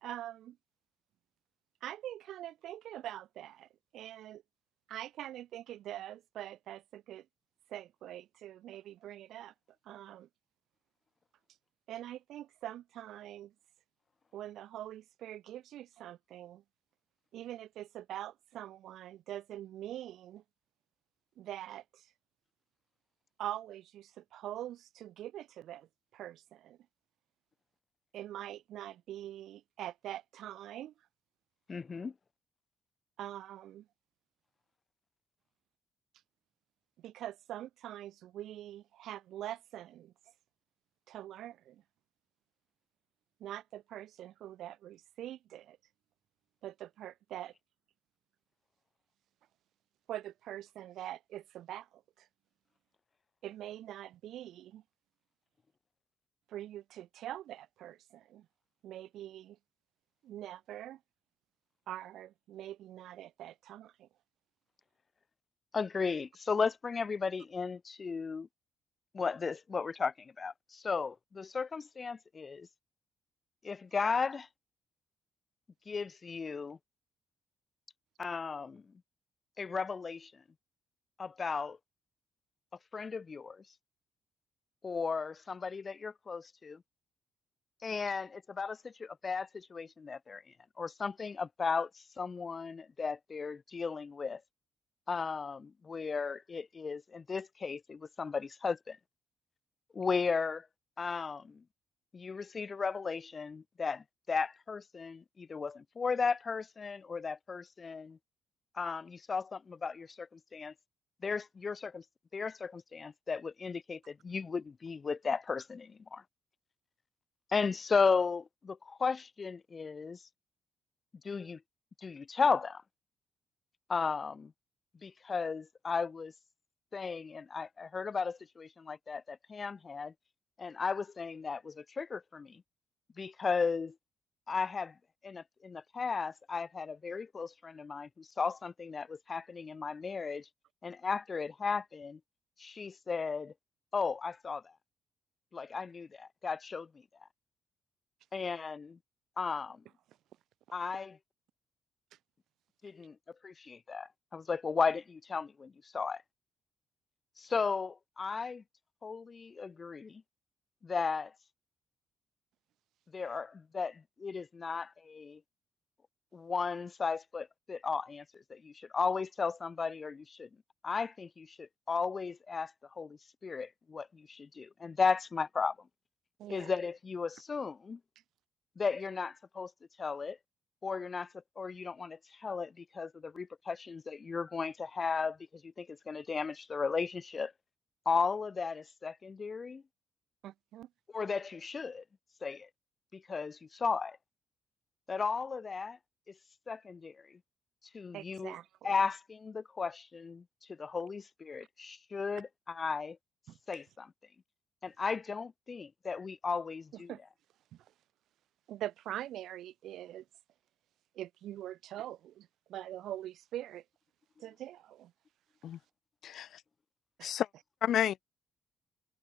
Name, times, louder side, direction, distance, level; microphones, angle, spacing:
voice 1, 0.0-0.6 1.8-4.4 4.9-7.3 7.7-9.5 9.8-10.3 11.9-13.5 14.3-16.6 17.3-20.4 21.4-22.1 23.4-26.8 28.1-30.9 33.2-33.9 37.0-40.1 41.1-41.8 43.4-45.8 46.6-47.5 50.1-52.3 53.4-54.8 56.5-58.5 58.8-59.6 60.2-61.0 61.9-64.1 176.4-176.7 190.4-190.9 198.1-199.1 203.5-203.6 206.9-207.2 207.7-207.9 208.7-210.3 211.1-213.8 214.4-215.1 217.2-217.3, right 12 dB, 80° right, 2.1 m, -44 dB
voice 2, 31.7-32.1 65.7-68.5 69.1-72.7 73.6-74.5 75.9-76.8 78.2-78.8 79.6-80.3 81.2-81.8 82.9-83.6 84.8-86.8 87.8-90.4 90.8-94.4 95.1-99.0 99.9-100.7 101.0-101.6 102.1-108.2 108.7-110.7 111.2-112.0 112.3-116.2 117.5-120.2 121.2-121.6 122.0-122.8 123.9-124.5 125.0-126.3 126.9-130.1 130.6-132.6 133.2-133.9 134.5-134.9 135.2-140.5 140.8-142.2 142.6-143.5 143.9-144.7 145.5-146.9 148.3-149.0 149.4-149.8 150.7-151.2 152.8-153.2 153.4-156.2 157.4-158.6 159.0-160.2 160.8-161.3 163.1-165.4 166.3-170.5 170.8-175.8 176.5-178.0 178.8-179.7 180.0-180.4 180.8-181.3 181.6-187.5 188.1-189.8 191.1-192.0 192.4-192.7 193.1-194.2 195.1-196.0 196.7-197.4 197.9-198.6 198.8-203.2 203.7-204.1 204.8-207.1, left 5 dB, 35° left, 0.5 m, -35 dB
voice 3, 216.2-216.6 217.2-217.5 217.8-218.2, left 10 dB, 70° left, 1.0 m, -31 dB
cardioid pair, 90°, 0 cm